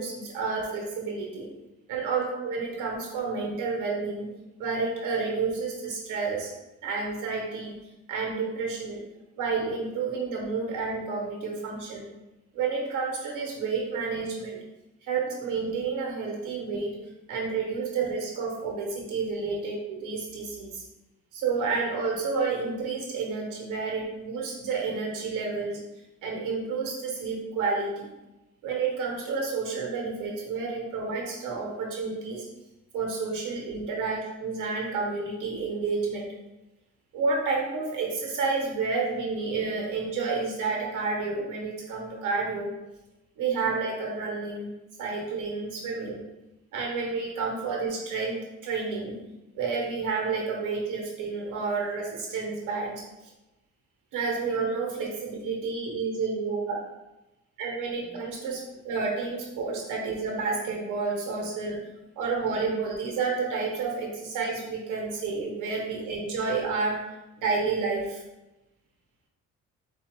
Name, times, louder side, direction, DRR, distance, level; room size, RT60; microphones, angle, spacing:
voice 1, 0.0-1.5 1.9-4.3 4.6-6.5 6.8-7.8 8.1-9.0 9.4-12.0 12.5-14.6 15.0-17.0 17.3-20.8 21.3-25.8 26.2-28.1 28.6-32.5 32.9-36.3 37.1-42.7 43.4-44.7 45.0-46.2 46.7-49.2 49.5-53.0 54.1-56.8 57.6-61.8 62.2-67.0 67.4-68.2, right 4 dB, 85° right, 0 dB, 1.1 m, -30 dB
4.0 x 2.7 x 4.4 m, 0.99 s
cardioid pair, 90°, 30 cm